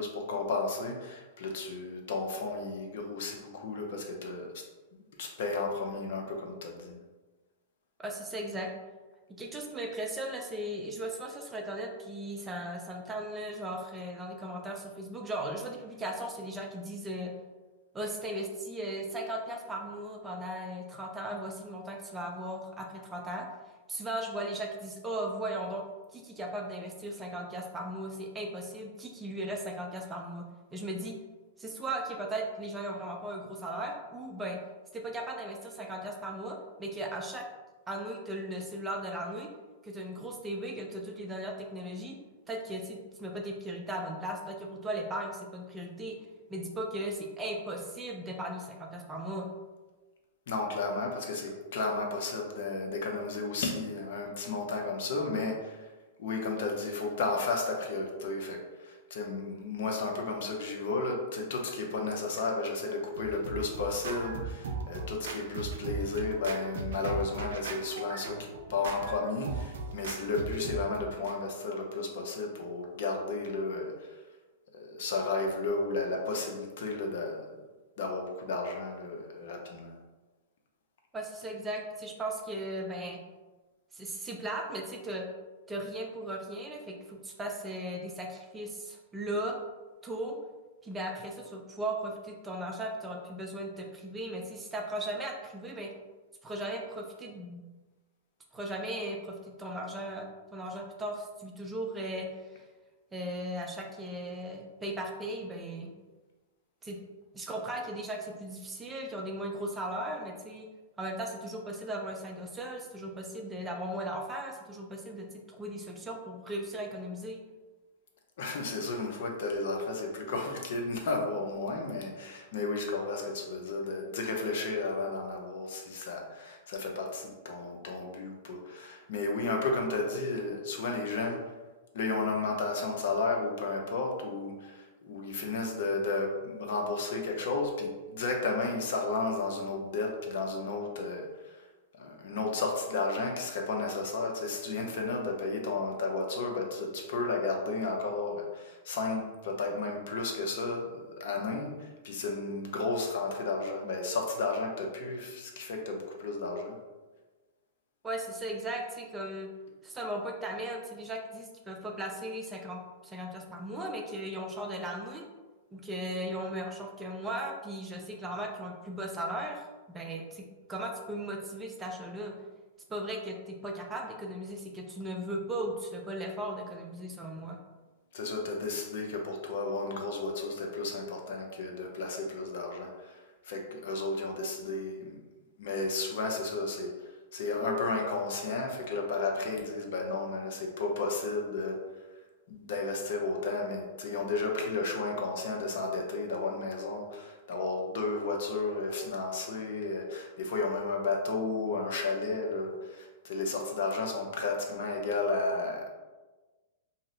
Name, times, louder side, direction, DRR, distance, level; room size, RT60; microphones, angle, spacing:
voice 1, 0.0-4.6 4.9-7.0 50.5-55.9 56.2-74.2 74.7-77.4 78.0-80.0 118.4-131.5 131.9-141.3 142.0-156.8 178.1-185.2 185.6-186.9 187.3-191.8 192.5-205.9, left 3 dB, 70° left, 2 dB, 0.6 m, -33 dB
voice 2, 8.0-8.7 9.4-17.3 17.9-23.5 23.9-25.8 26.1-30.5 30.7-31.2 31.6-34.6 34.9-37.5 37.9-39.5 39.8-42.2 42.5-46.2 46.5-49.5 81.1-83.2 83.9-85.3 85.7-89.6 90.0-90.4 90.8-95.9 96.4-97.6 98.5-102.6 103.1-105.9 106.8-107.0 107.3-110.7 111.0-117.4 158.0-159.5 159.8-165.2 165.7-172.3 172.9-177.6, right 1 dB, 15° right, 1 dB, 0.4 m, -37 dB
Scratching (performance technique), 62.9-71.3, right 4 dB, 80° right, 0.4 m, -38 dB
2.7 x 2.0 x 3.8 m, 1.2 s
hypercardioid pair, 145°, 0 cm